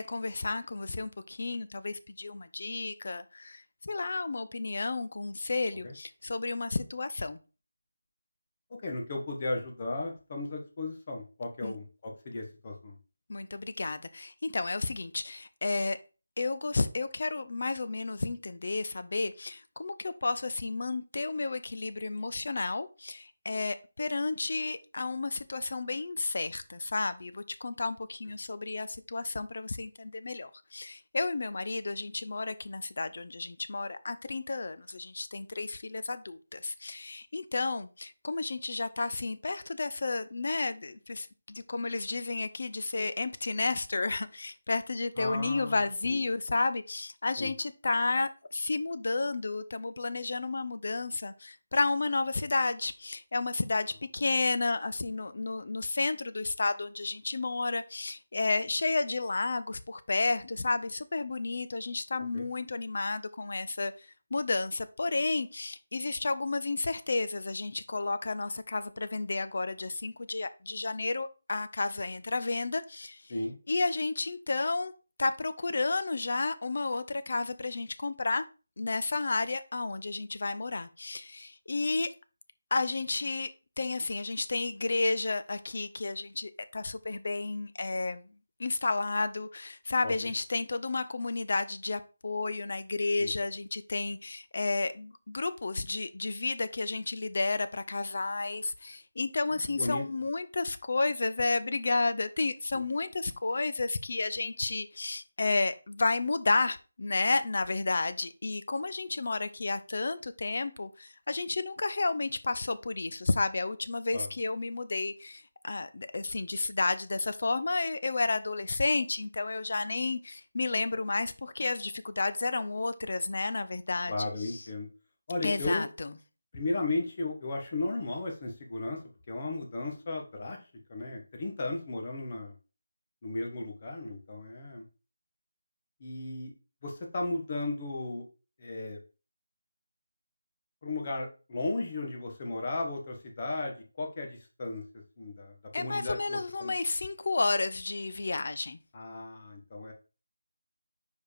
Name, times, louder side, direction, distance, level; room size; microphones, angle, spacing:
voice 1, 0.0-7.4 11.6-11.8 13.3-16.0 16.4-73.2 73.7-74.9 75.2-78.4 78.8-82.1 82.7-83.5 83.8-88.3 88.6-124.1 125.4-126.1 145.7-148.8, left 3 dB, 50° left, 0.6 m, -32 dB
voice 2, 8.8-13.0 45.2-46.2 47.4-47.5 62.3-62.5 73.3-73.6 90.0-90.3 93.2-93.3 99.5-100.0 102.7-102.8 114.1-114.3 124.1-124.9 125.3-125.9 126.5-129.0 129.3-130.6 130.9-132.5 133.2-134.8 136.0-136.5 136.8-138.2 138.6-139.0 140.8-144.8 145.2-146.7 148.9-149.9, left 2 dB, 30° left, 1.3 m, -35 dB
4.7 x 4.7 x 5.0 m
figure-of-eight pair, 175°, 0 cm